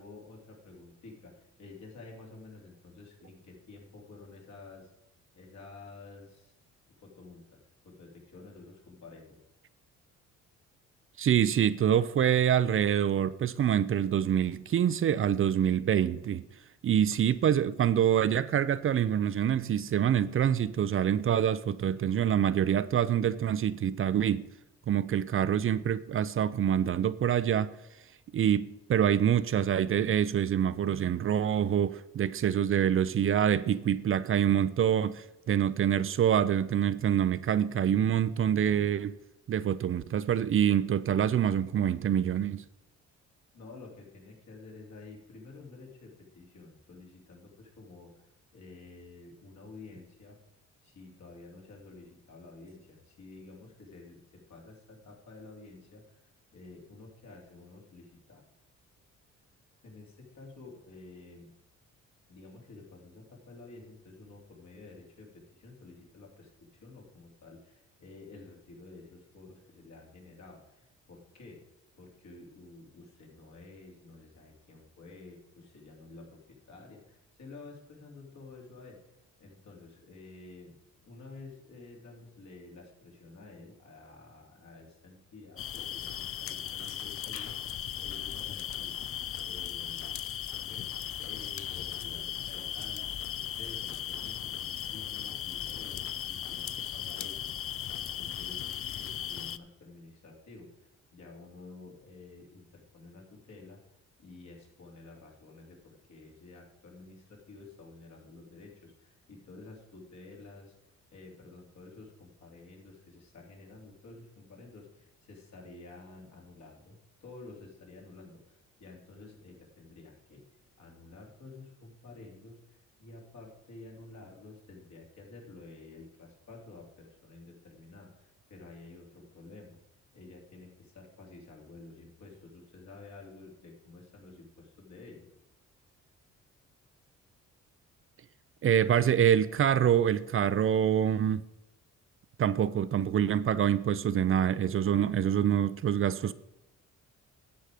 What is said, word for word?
hago otra preguntita. Eh, ¿ya sabe más o menos entonces en qué tiempo fueron esas, esas fotomonta fotodetecciones o esos comparejos? Sí, sí, todo fue alrededor, pues como entre el dos mil quince al dos mil veinte. Y sí, pues cuando ella carga toda la información en el sistema, en el tránsito, salen todas las fotodetención, la mayoría todas son del tránsito Itagüí, como que el carro siempre ha estado como andando por allá, y, pero hay muchas, hay de eso, de semáforos en rojo, de excesos de velocidad, de pico y placa hay un montón, de no tener S O A, de no tener tecnomecánica, hay un montón de de fotomultas, parce, y en total la suma son como veinte millones. No, lo que tiene que hacer es ahí, primero un derecho de petición, solicitando pues como eh, una audiencia, si todavía no se ha solicitado la audiencia. Si digamos que se, se pasa esta etapa de la audiencia, eh, uno qué hace, uno solicita. En este caso, eh, digamos que se pasó esa etapa de la audiencia, entonces uno por medio de derecho de petición solicita la prescripción o como tal eh, el retiro de esos cobros que se le han generado. ¿Por qué? Porque u- usted no es, no se sabe quién fue, usted ya no es la propietaria, se le va expresando todo eso a él. Entonces, eh, una vez eh, dándole la expresión a él, a, a esta entidad, pues en este caso el tránsito de Cali, ellos van a decir, eh, pues, eh, por fulanita de tal, usted efectivamente sí tiene dinero y tiene que pagar esto. Entonces ellos piden un acto administrativo, ya uno eh, interpone una tutela y expone las razones de por qué ese acto administrativo está vulnerando los derechos y todas esas tutelas, eh, perdón, todos esos comparendos que se están generando, todos esos comparendos se estarían anulando, todos los estaría anulando. Ya entonces ella tendría que anular todos esos comparendos y aparte de anularlos tendría que hacerlo el traspaso a persona indeterminada. Pero ahí hay otro problema. Ella tiene que estar paz y salvo de los impuestos. ¿Usted sabe algo de cómo están los impuestos de ella? Eh, parce, el carro, el carro mm, tampoco, tampoco le han pagado impuestos de nada, esos son, esos son otros gastos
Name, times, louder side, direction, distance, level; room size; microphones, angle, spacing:
voice 1, 0.0-4.9 5.3-6.6 7.0-9.4 43.5-48.2 48.5-50.4 50.8-56.2 56.5-58.4 59.8-61.5 62.3-66.5 66.8-71.6 72.0-79.0 79.4-89.0 89.4-90.1 90.7-93.0 93.3-97.5 98.1-98.7 99.0-103.8 104.2-110.7 111.1-120.4 120.8-129.8 130.1-135.3, left 3 dB, 65° left, 3.0 m, -51 dB
voice 2, 11.2-16.4 16.8-24.5 24.9-27.8 28.3-39.1 39.5-42.6 138.6-141.4 142.4-146.3, right 9 dB, 45° right, 0.5 m, -26 dB
sound 1, 85.6-99.6, left 10 dB, 50° left, 0.5 m, -37 dB
10.0 x 7.7 x 5.0 m
cardioid pair, 90°, 30 cm